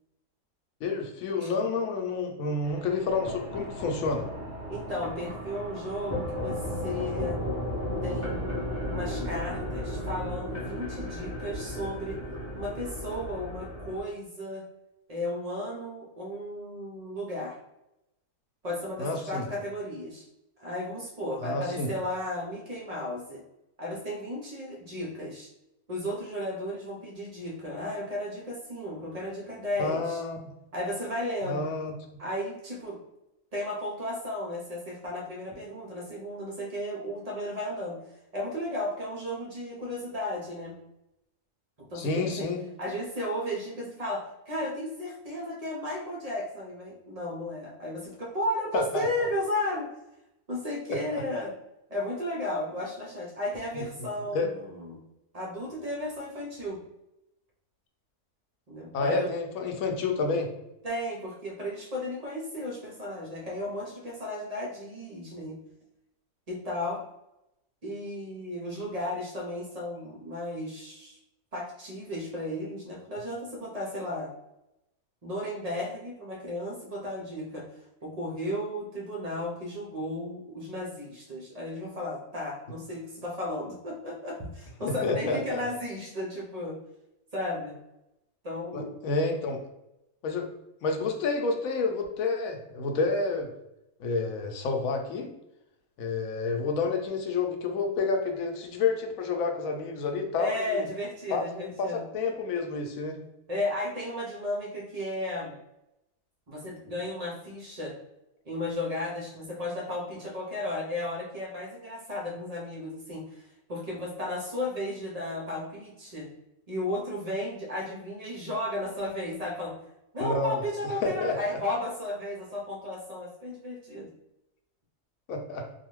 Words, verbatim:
Perfil, não, não, eu, não, eu nunca vi falar sobre como que funciona. Então, perfil é um jogo que você tem umas cartas falando vinte dicas sobre uma pessoa, uma coisa, é, um ano ou um lugar. Pode ser uma Ah, dessas quatro sim. categorias. Aí vamos supor, vai Ah, aparecer sim. lá Mickey Mouse. Aí você tem vinte dicas. Os outros jogadores vão pedir dica. Ah, eu quero a dica cinco, eu quero a dica dez. Ah, Aí você vai lendo. ah, Aí, tipo, tem uma pontuação, né? Se acertar na primeira pergunta, na segunda, não sei o que, o tabuleiro vai andando. É muito legal, porque é um jogo de curiosidade, né? Então você tem sim, que ter. sim. Às vezes você ouve as dicas e fala, cara, eu tenho certeza que é Michael Jackson. E vai, não, não é. Aí você fica, pô, não é possível, sabe? Não sei o quê. É muito legal, eu gosto bastante. Aí tem a É, versão adulta e tem a versão infantil. Entendeu? ah, Aí é, tem eu- infa- infantil também. tem, porque para eles poderem conhecer os personagens, né? Que aí é um monte de personagem da Disney e tal. E os lugares também são mais factíveis para eles, né? Porque não adianta você botar, sei lá, Nuremberg para uma criança e botar a dica: ocorreu o tribunal que julgou os nazistas. Aí eles vão falar: tá, não sei o que você está falando. Não sabe nem o que é nazista, tipo, sabe? Então, É, então. Mas, eu, mas gostei, gostei. Eu vou até, eu vou até é, salvar aqui. É, vou dar uma olhadinha nesse jogo aqui, que eu vou pegar, que deve ser divertido para jogar com os amigos ali e tal. é E divertido, é passa, um divertido. passatempo mesmo esse, né? É, aí tem uma dinâmica que é. Você ganha uma ficha em umas jogadas que você pode dar palpite a qualquer hora. É a hora que é mais engraçada com os amigos, assim. Porque você está na sua vez de dar palpite e o outro vem, adivinha e joga na sua vez, sabe? Falando, não, Não. palpite a qualquer hora. Aí rouba a sua vez, a sua pontuação. É super divertido.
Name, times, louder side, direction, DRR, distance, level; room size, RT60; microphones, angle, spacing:
voice 1, 0.8-4.3 19.0-19.4 21.4-21.9 29.8-30.5 31.4-31.9 41.9-42.6 48.7-49.1 50.9-51.2 53.8-54.1 54.3-54.5 58.9-60.5 84.8-85.6 88.7-89.6 90.2-90.5 90.8-93.5 94.0-95.3 96.0-100.9 101.3-101.4 101.8-103.2 120.2-120.5 121.0-121.4 125.3-125.6, left 4 dB, 70° left, 3 dB, 0.9 m, -29 dB
sound 1, 2.6-14.0, left 1 dB, 25° left, 0.4 m, -35 dB
voice 2, 4.7-7.4 8.0-12.2 12.5-14.6 15.1-17.6 18.6-20.3 20.6-23.4 23.8-25.5 25.9-30.2 30.7-31.7 32.2-33.0 33.5-38.0 38.3-40.8 41.9-42.5 42.8-49.9 50.5-51.5 51.9-55.0 55.3-56.8 58.7-59.3 60.8-65.6 66.5-67.0 67.8-71.2 71.5-74.3 75.2-77.6 78.0-86.7 87.3-87.8 88.4-89.0 100.4-102.0 103.5-105.5 106.5-107.9 108.4-116.3 116.7-119.7 120.1-124.1, left 1 dB, 55° right, -3 dB, 0.4 m, -34 dB
2.6 x 2.3 x 3.0 m, 0.87 s
omnidirectional pair, 1.6 m